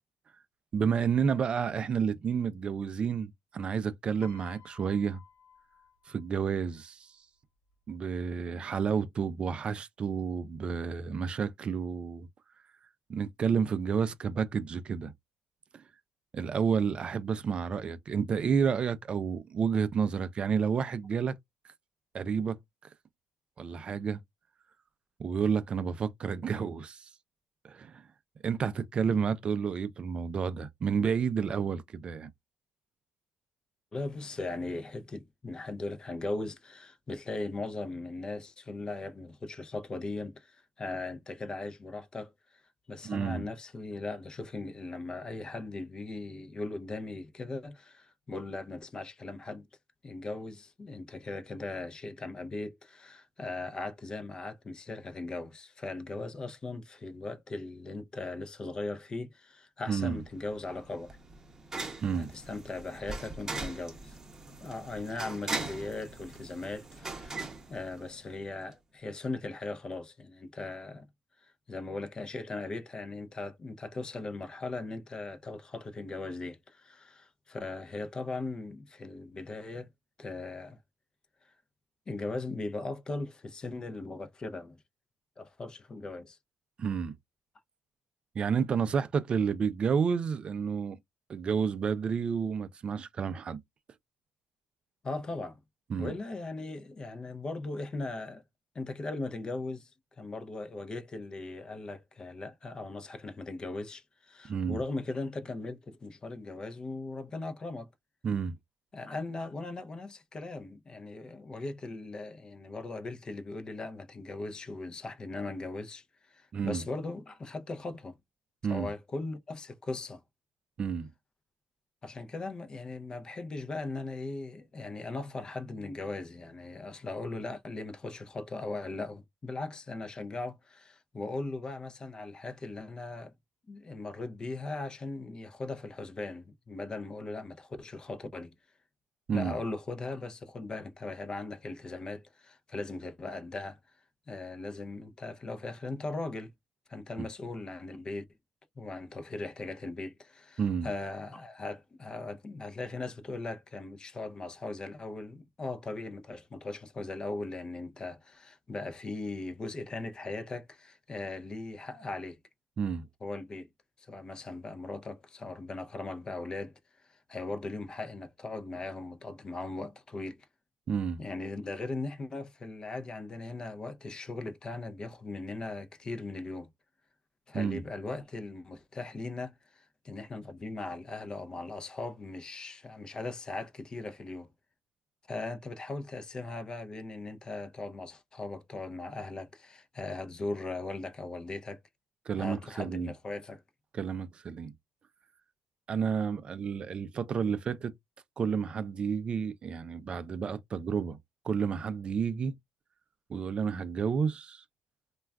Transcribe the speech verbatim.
بما اننا بقى احنا الاتنين متجوزين، انا عايز اتكلم معاك شوية في الجواز، بحلاوته بوحشته بمشاكله. نتكلم في الجواز كباكج كده. الاول احب اسمع رأيك، انت ايه رأيك او وجهة نظرك؟ يعني لو واحد جالك قريبك ولا حاجة وبيقول لك انا بفكر اتجوز، انت هتتكلم معاه تقول له ايه في الموضوع ده من بعيد الاول كده يعني؟ لا، بص يعني حتة إن حد يقولك هنجوز، بتلاقي معظم الناس يقول لا يا ابني ما تاخدش الخطوة دي. آه أنت كده عايش براحتك. بس أنا عن امم. نفسي لا، بشوف إن لما أي حد بيجي يقول قدامي كده بقول له لا، ما تسمعش كلام حد. اتجوز أنت كده كده، شئت أم أبيت. آه قعدت زي ما قعدت مسيرك هتتجوز، فالجواز أصلا في الوقت اللي أنت لسه صغير فيه أحسن من امم. تتجوز على كبر. امم. هتستمتع بحياتك وأنت متجوز. آه، أي نعم، مسؤوليات والتزامات. آه بس هي هي سنة الحياة خلاص. يعني أنت زي ما بقولك، أنا شئت أنا أبيتها. يعني أنت أنت هتوصل للمرحلة إن أنت تاخد خطوة الجواز دي. فهي طبعا في البداية، آه الجواز بيبقى أفضل في السن المبكرة، مش متأخرش في الجواز. امم. يعني انت نصيحتك للي بيتجوز انه اتجوز بدري وما تسمعش كلام حد؟ اه طبعا. امم. ولا يعني يعني برضو احنا، انت كده قبل ما تتجوز كان برضو واجهت اللي قال لك لا او نصحك انك ما تتجوزش. امم. ورغم كده انت كملت في مشوار الجواز وربنا اكرمك. امم. انا وانا وانا نفس الكلام. يعني واجهت ال... يعني برضو قابلت اللي بيقول لي لا ما تتجوزش وينصحني ان انا ما اتجوزش. بس امم. برضو خدت الخطوة. امم. فهو كل نفس القصة. امم. عشان كده م- يعني ما بحبش بقى ان انا ايه، يعني انفر حد من الجواز. يعني اصل اقول له لا ليه ما تاخدش الخطوه او اقلقه، بالعكس انا اشجعه. واقول له بقى مثلا على الحاجات اللي انا مريت بيها عشان ياخدها في الحسبان، بدل ما اقول له لا ما تاخدش الخطوه دي. لا، امم. اقول له خدها، بس خد بالك انت هيبقى عندك التزامات، فلازم تبقى قدها. آه لازم انت في الاول وفي الاخر انت الراجل، فانت المسؤول عن البيت وعن توفير احتياجات البيت. امم. آه هت... هت... هتلاقي في ناس بتقول لك مش تقعد مع اصحابك زي الاول. اه طبيعي ما تقعدش ما تقعدش مع اصحابك زي الاول، لان انت بقى في جزء تاني في حياتك آه ليه حق عليك. امم. هو البيت، سواء مثلا بقى مراتك، سواء ربنا كرمك بأولاد، هي برضه ليهم حق إنك تقعد معاهم وتقضي معاهم وقت طويل. امم. يعني ده غير إن إحنا في العادي عندنا هنا وقت الشغل بتاعنا بياخد مننا كتير من اليوم. فاللي امم. يبقى الوقت المتاح لينا إن إحنا نقضيه مع الأهل أو مع الأصحاب مش مش عدد ساعات كتيرة في اليوم. فأنت بتحاول تقسمها بقى بين إن أنت تقعد مع أصحابك، تقعد مع أهلك، آه، هتزور والدك أو والدتك، كلامك هتزور حد من سليم. إخواتك. كلامك سليم. انا ال- الفترة اللي فاتت كل ما حد يجي، يعني بعد بقى التجربة، كل ما حد يجي ويقول لي انا هتجوز،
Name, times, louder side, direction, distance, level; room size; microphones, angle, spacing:
voice 1, 0.7-5.2 6.1-7.1 7.9-12.3 13.1-15.1 15.7-15.8 16.3-21.3 22.1-22.6 23.6-24.2 25.2-27.1 27.6-28.0 28.4-32.3 43.0-43.5 59.9-60.2 62.0-62.3 86.8-87.1 88.4-91.0 91.3-93.6 95.9-96.1 104.5-104.8 108.2-108.6 116.5-116.8 118.6-118.9 120.8-121.1 139.3-139.6 150.6-150.9 162.8-163.1 170.9-171.2 177.5-177.8 192.3-193.1 194.0-194.7 195.9-197.9 198.4-201.2 201.4-202.5 203.3-204.6, right 6 dB, 40° right, 0.4 m, -30 dB
Piano, 4.2-6.6 7.6-7.9, left 6 dB, 85° left, 0.8 m, -56 dB
voice 2, 33.9-42.6 42.9-49.6 50.0-61.2 62.1-64.2 64.6-67.4 67.7-71.1 71.4-79.9 80.2-80.8 81.4-81.5 82.1-84.8 85.4-86.4 95.0-95.6 96.0-98.4 98.7-99.9 100.2-107.9 108.9-118.2 118.7-120.2 122.0-133.3 133.7-138.5 139.3-143.8 144.3-146.5 146.9-148.3 148.8-162.4 163.2-163.7 164.0-166.7 167.1-170.4 171.2-176.7 177.5-184.5 185.3-191.8 192.4-193.6, left 3 dB, 30° left, 0.5 m, -39 dB
sound 1, 60.2-68.5, right 3 dB, 20° right, 0.7 m, -41 dB
2.3 x 2.2 x 3.3 m
cardioid pair, 100°, 3 cm